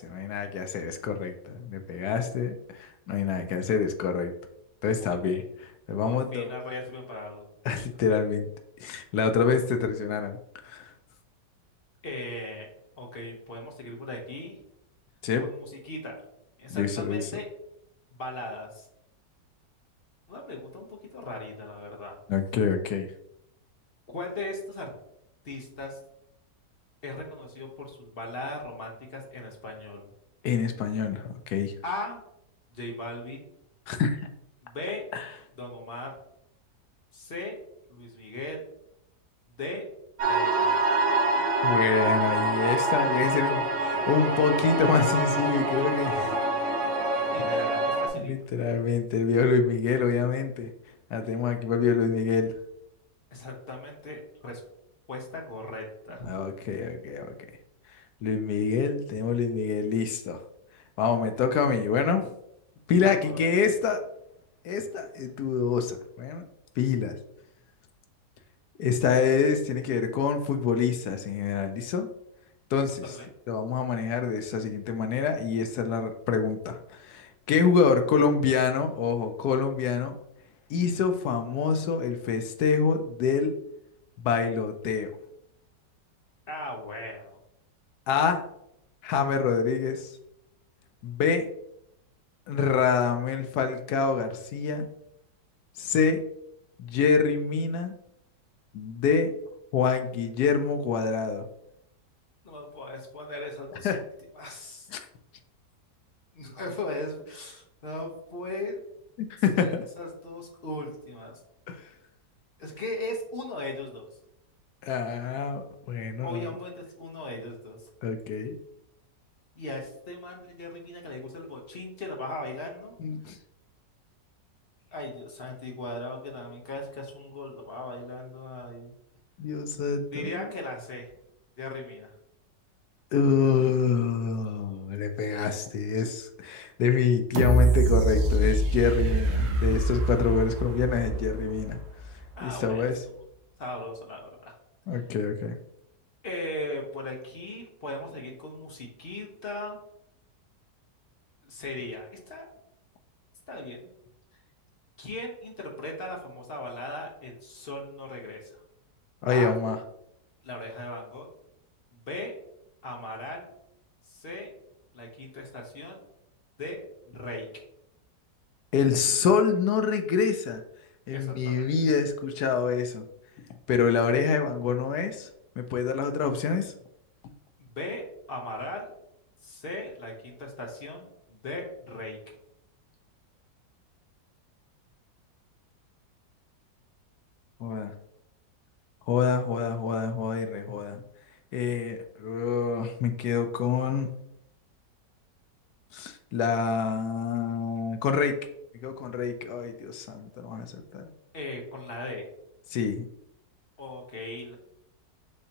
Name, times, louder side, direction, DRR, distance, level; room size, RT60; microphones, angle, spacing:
voice 1, 0.0-4.3 4.8-6.5 7.6-8.5 8.8-10.4 10.6-10.9 15.2-15.4 16.7-17.2 22.3-23.1 30.4-31.7 33.9-34.3 35.1-35.3 41.6-46.4 48.1-50.7 51.1-52.5 56.2-57.4 58.2-60.4 61.0-62.3 62.9-64.0 64.6-66.4 66.8-67.1 68.8-72.1 72.7-73.0 73.5-80.2 80.7-83.5 84.2-85.1 88.1-88.4 89.0-90.2 91.0-91.4 92.5-94.9 95.8-96.2 96.8-97.9 98.7-99.3 99.7-101.5 103.8-104.0 104.9-105.0 109.2-109.8 111.7-111.8 114.8-116.5 118.0-118.5 123.0-123.4 129.4-130.5 133.1-141.8 142.4-143.0 144.9-145.5 159.2-159.8 168.7-170.6 171.1-173.0 173.7-175.3 175.6-176.7 187.6-187.9 189.1-191.0 191.5-194.1 195.9-198.3 198.8-201.1 202.7-203.0, left 6 dB, 75° left, 7 dB, 1.0 m, -26 dB
voice 2, 5.0-5.4 6.0-7.5 12.0-12.7 13.0-14.6 15.4-16.2 16.6-17.5 18.1-18.9 20.3-22.2 24.1-24.9 25.4-26.0 27.0-30.1 31.8-32.2 32.7-33.5 34.6-35.0 35.6-36.1 37.1-37.6 37.9-38.6 39.6-39.9 40.2-40.8 47.3-48.3 53.3-54.6 55.1-56.3 63.0-63.5 73.0-73.3 86.5-87.4 102.4-103.9 104.3-104.9 106.3-108.8 109.5-111.4 112.6-114.1 116.2-117.9 119.6-122.9 124.9-128.9 130.1-131.1 131.6-132.1 142.4-142.8 143.6-144.5 146.2-149.8 151.4-152.5 153.5-153.9 155.0-158.6 159.3-159.5 160.4-161.3 161.9-162.3 162.8-163.5 164.1-164.5 164.9-166.0 166.6-166.8 167.1-167.4 171.1-171.7 177.6-178.9 179.4-182.2 201.3-202.3 203.8-204.5, left 2 dB, 45° left, 1 dB, 0.9 m, -38 dB
sound 1, 40.2-48.1, right 2 dB, 55° right, 1.0 m, -26 dB
sound 2, 137.3-142.2 142.7-142.8, right 2 dB, 70° right, 0.6 m, -25 dB
6.6 x 2.7 x 2.8 m, 0.77 s
omnidirectional pair, 1.9 m